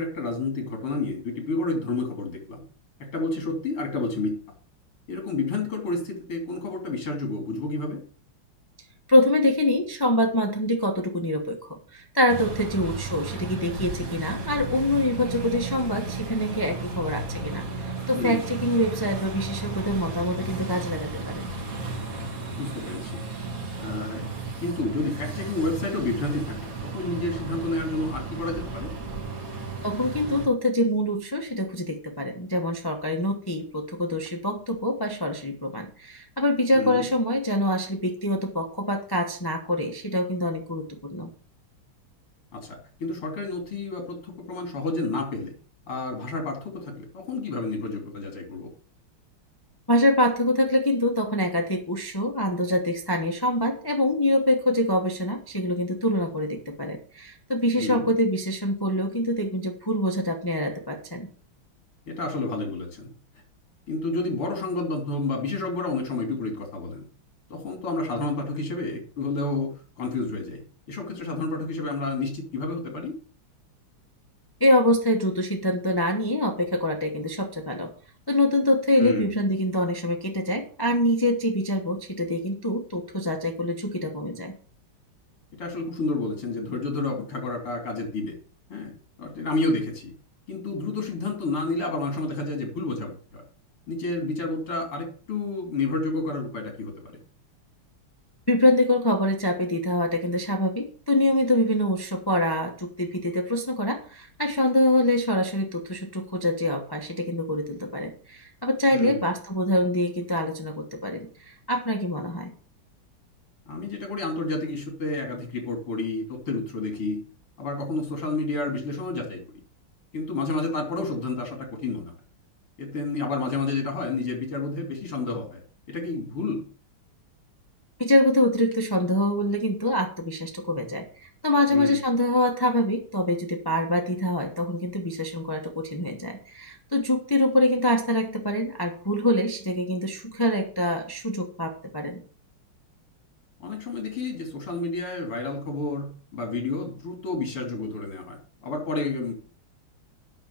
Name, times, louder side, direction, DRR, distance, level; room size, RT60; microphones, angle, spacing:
voice 1, 0.0-2.6 3.0-4.4 5.1-8.0 18.1-18.5 22.6-23.2 23.8-24.2 24.6-26.6 26.8-28.9 36.7-37.1 42.5-45.5 45.9-48.7 57.8-58.1 62.1-63.1 63.9-67.0 67.5-73.1 79.0-79.3 85.6-88.3 88.7-90.1 90.5-93.4 93.9-97.2 108.9-109.2 113.7-117.2 117.6-119.4 120.1-122.1 122.8-125.6 125.9-126.7 131.7-132.0 143.6-146.1 146.3-149.3, left 3 dB, 85° left, 3 dB, 3.9 m, -30 dB
voice 2, 9.1-21.5 29.8-41.3 49.9-61.3 74.6-77.9 78.3-84.6 98.5-112.5 128.0-131.1 131.4-142.2, left 1 dB, 15° left, 2 dB, 0.8 m, -25 dB
sound 1, 12.3-30.5, right 3 dB, 45° right, 1.9 m, -34 dB
8.8 x 6.2 x 7.0 m, 0.43 s
omnidirectional pair, 2.4 m